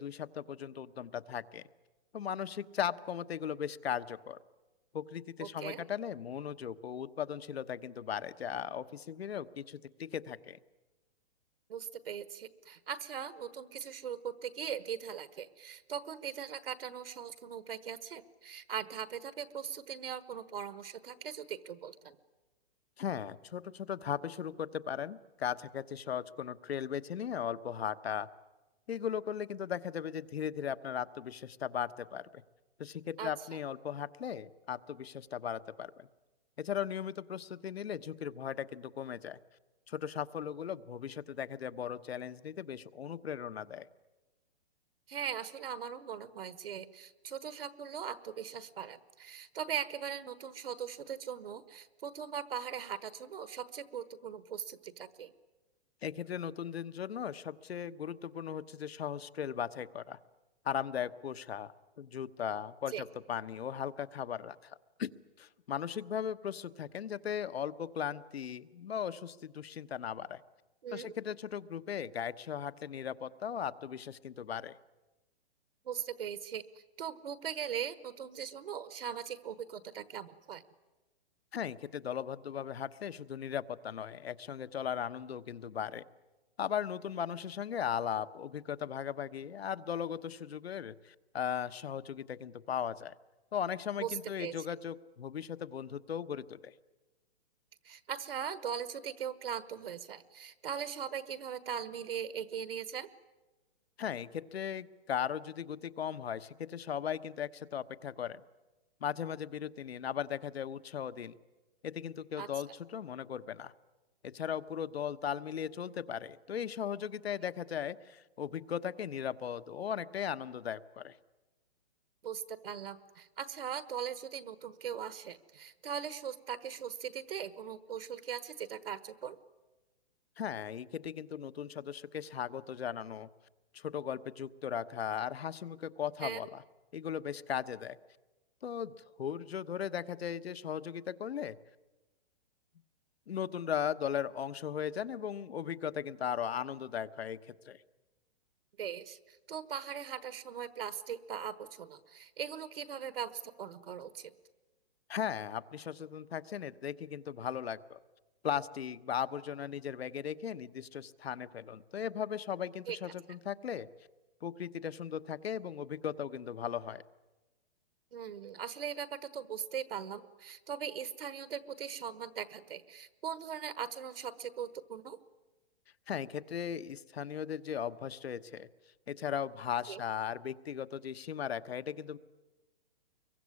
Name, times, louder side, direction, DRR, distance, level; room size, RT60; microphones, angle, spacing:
voice 1, 0.0-1.6 2.1-4.4 4.9-10.6 23.0-28.3 28.9-32.4 32.8-36.1 36.6-39.4 39.9-43.9 56.0-60.2 60.6-61.7 62.0-65.1 65.4-70.4 70.9-74.7 81.5-86.0 86.6-93.1 93.5-96.7 104.0-108.4 109.0-111.4 111.8-113.7 114.3-121.2 130.4-133.3 133.7-136.6 136.9-138.0 138.6-141.6 143.3-147.8 155.1-158.0 158.4-163.9 164.4-167.0 176.1-178.7 179.1-182.2, left 8 dB, 75° left, 13 dB, 1.2 m, -37 dB
voice 2, 5.4-5.8 11.7-22.2 33.2-33.3 45.1-55.3 62.9-63.0 70.8-71.1 75.8-80.6 94.0-94.5 97.8-103.1 112.4-112.8 122.2-129.4 136.2-136.4 148.8-154.3 162.9-163.0 168.1-175.2 179.9-180.0, right 8 dB, 65° right, 14 dB, 1.3 m, -40 dB
25.0 x 23.0 x 9.7 m, 1.1 s
hypercardioid pair, 175°, 31 cm